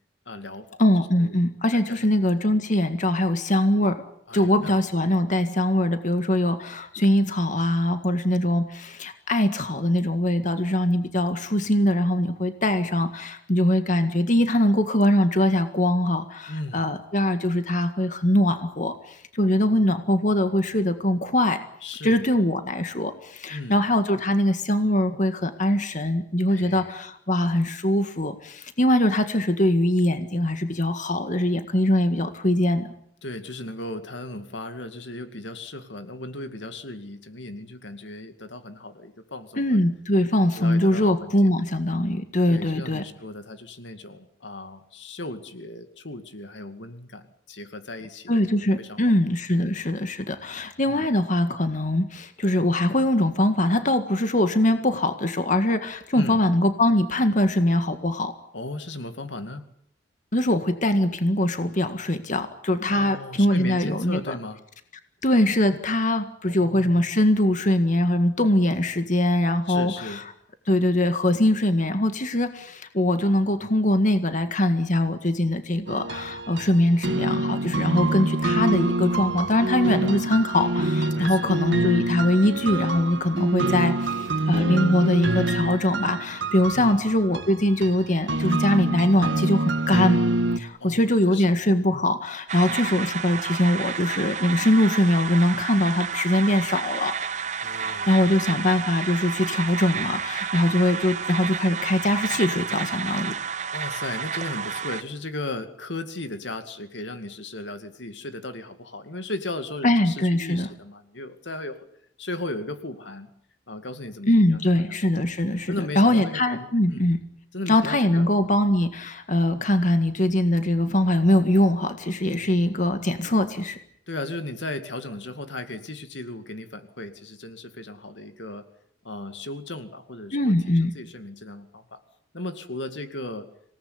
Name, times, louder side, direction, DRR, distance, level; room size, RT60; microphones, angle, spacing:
voice 1, 0.3-0.8 1.2-1.4 1.7-2.1 4.3-4.8 16.5-16.9 21.8-22.3 23.5-23.8 26.5-27.0 33.2-39.8 40.5-41.5 42.5-48.4 48.8-49.0 49.5-49.7 50.8-51.1 56.1-56.4 58.5-59.6 62.8-64.6 66.5-67.0 69.7-70.2 81.1-81.6 86.7-87.0 90.8-91.6 97.6-98.7 103.7-111.9 112.2-113.3 113.7-115.0 115.7-117.1 117.5-118.6 119.6-119.7 122.2-122.6 124.1-128.7 129.0-132.0 132.3-133.5, left 2 dB, 85° left, 9 dB, 2.4 m, -36 dB
voice 2, 0.8-4.0 4.3-21.6 22.0-32.9 39.6-43.0 48.3-58.3 60.3-64.4 65.2-70.2 70.7-90.2 90.6-97.1 97.8-103.3 109.8-110.7 114.3-117.2 117.7-123.8 130.3-130.9, left 1 dB, 45° left, 9 dB, 1.8 m, -22 dB
sound 1, 75.9-90.6, right 2 dB, 85° right, 1.7 m, -26 dB
sound 2, 92.5-105.0, right 7 dB, 40° right, 0.9 m, -31 dB
26.5 x 18.5 x 9.6 m, 0.69 s
head